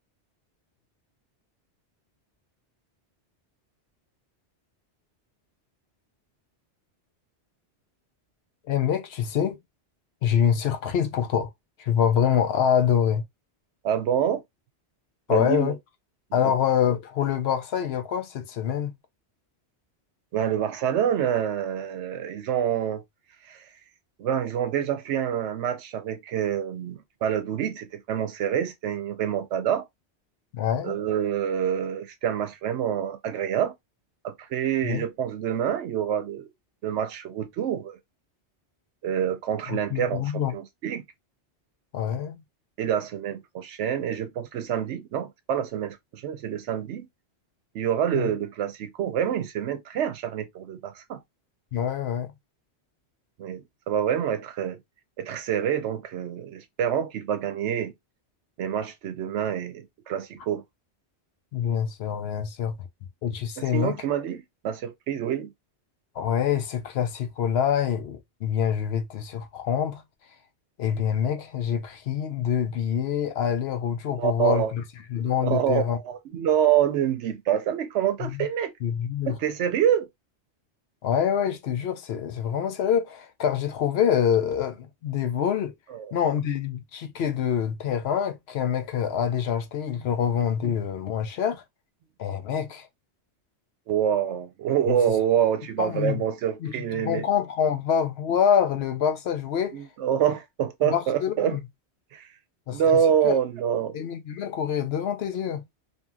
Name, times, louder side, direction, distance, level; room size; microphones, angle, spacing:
voice 1, 8.7-9.6 10.2-11.5 11.8-13.2 15.3-15.7 16.3-18.9 30.5-31.0 34.8-35.0 39.7-40.5 41.9-42.4 48.1-48.3 51.7-52.3 61.5-62.8 63.2-64.0 66.2-70.0 70.8-74.8 75.1-76.0 78.2-78.5 78.8-79.4 81.0-85.7 86.1-91.6 92.2-92.9 94.9-95.0 95.8-96.2 96.6-99.8 100.8-101.6 102.7-102.8 103.2-103.4 103.9-105.6, left 8 dB, 70° left, 0.8 m, -26 dB
voice 2, 13.8-14.4 15.3-15.8 16.4-16.5 20.3-23.0 23.5-23.6 24.2-29.9 30.8-33.7 34.2-36.5 36.8-38.0 39.0-41.0 42.8-47.1 47.7-51.2 53.4-54.8 55.2-57.9 58.6-60.6 63.6-65.5 74.2-74.7 75.4-78.7 79.3-80.1 85.9-86.2 93.9-97.2 99.7-101.6 102.1-102.3 102.7-104.0, right 9 dB, 90° right, 0.9 m, -26 dB
2.8 x 2.7 x 2.3 m
omnidirectional pair, 1.1 m